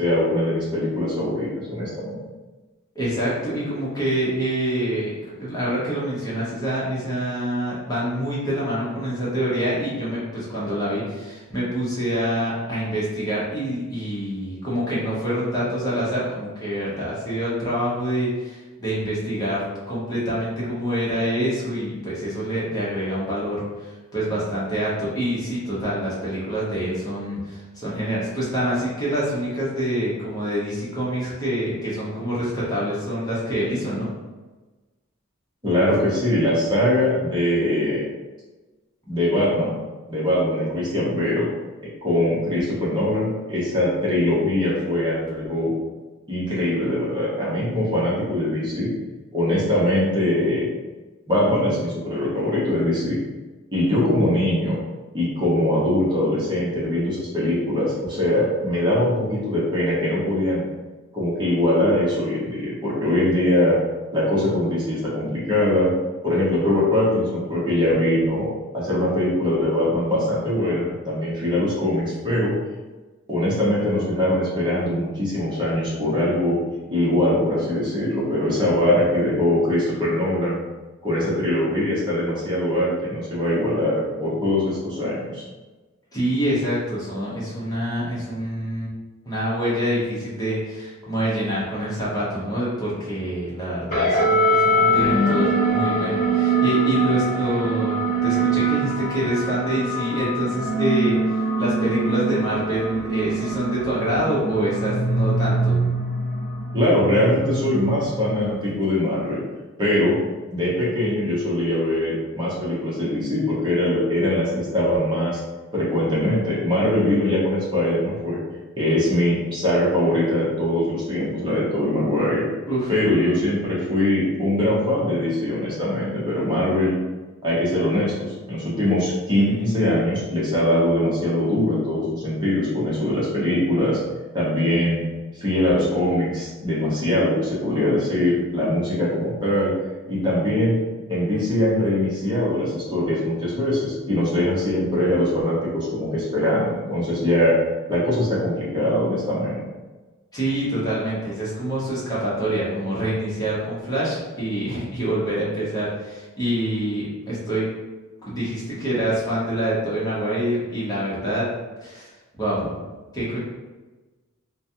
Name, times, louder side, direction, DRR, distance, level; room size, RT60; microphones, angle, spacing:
voice 1, 0.0-2.3 35.6-38.0 39.1-39.7 40.1-41.5 42.0-45.7 46.3-48.9 49.3-50.7 51.3-53.2 53.7-54.8 55.1-60.6 61.1-63.7 64.1-65.9 66.2-72.5 73.3-76.6 76.9-80.6 81.0-85.4 106.7-109.4 109.8-110.2 110.5-115.4 115.7-118.4 118.8-122.4 122.9-126.9 127.4-134.0 134.3-135.0 135.4-139.7 140.1-140.8 141.1-147.6 147.9-149.6, left 1 dB, 20° right, -7 dB, 1.0 m, -22 dB
voice 2, 2.9-5.1 5.4-34.1 86.1-88.9 89.2-105.8 122.7-122.9 150.3-157.7 158.3-161.5 161.8-162.1 162.3-162.7 163.1-163.4, equal, 20° left, -8 dB, 1.0 m, -26 dB
sound 1, 93.9-108.7, right 2 dB, 40° left, 0.7 m, -23 dB
3.1 x 2.3 x 2.7 m, 1.2 s
head